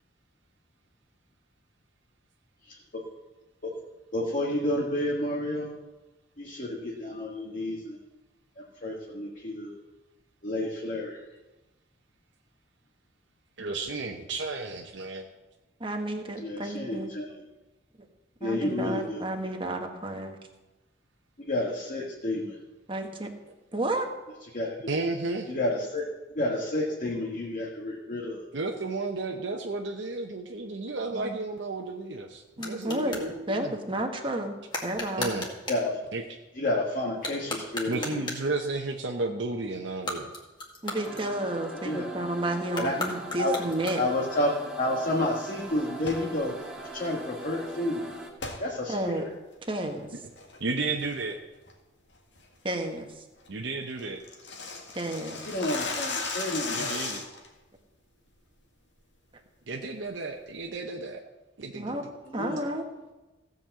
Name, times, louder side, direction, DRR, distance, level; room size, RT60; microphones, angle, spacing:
voice 1, 4.1-5.7 6.4-8.0 8.8-9.7 10.4-11.2 16.4-17.3 18.4-19.2 21.4-22.6 24.5-24.9 25.5-26.1 26.3-28.5 35.7-35.9 36.6-38.2 41.8-42.1 42.7-43.0 43.4-43.6 43.9-44.5 44.8-46.5 46.9-48.0 48.6-49.2 55.4-57.0 62.3-62.6, left 1 dB, 45° left, -2 dB, 1.5 m, -30 dB
voice 2, 13.6-15.2 24.9-25.5 28.5-33.7 35.2-35.5 36.1-36.2 37.9-40.3 50.6-51.4 53.5-54.2 56.7-57.2 59.7-61.2 61.6-62.1, right 3 dB, 70° right, 2 dB, 0.9 m, -33 dB
voice 3, 15.8-17.1 18.4-20.4 22.9-23.3 23.7-24.1 31.1-31.4 32.6-33.1 33.5-34.5 34.8-35.3 40.8-44.0 48.9-49.3 49.7-50.1 52.6-53.1 54.9-55.4 61.7-62.0 62.3-62.8, right 1 dB, 30° right, 3 dB, 1.4 m, -31 dB
sound 1, 31.6-33.3 34.7-35.9 37.1-38.6 39.9-41.7 42.7-44.3, left 2 dB, 25° left, 2.0 m, -37 dB
sound 2, 40.9-48.3, right 1 dB, 5° right, 1.7 m, -41 dB
sound 3, 46.0-46.3 48.4-48.6 49.1-49.2 49.7-50.0 50.4-50.7 51.0-51.3 51.7-51.8 52.2-52.4 52.8-52.9 53.2-53.3 53.5-53.6 53.8-57.5, left 3 dB, 70° left, 1.9 m, -35 dB
16.0 x 5.4 x 7.6 m, 1.1 s
head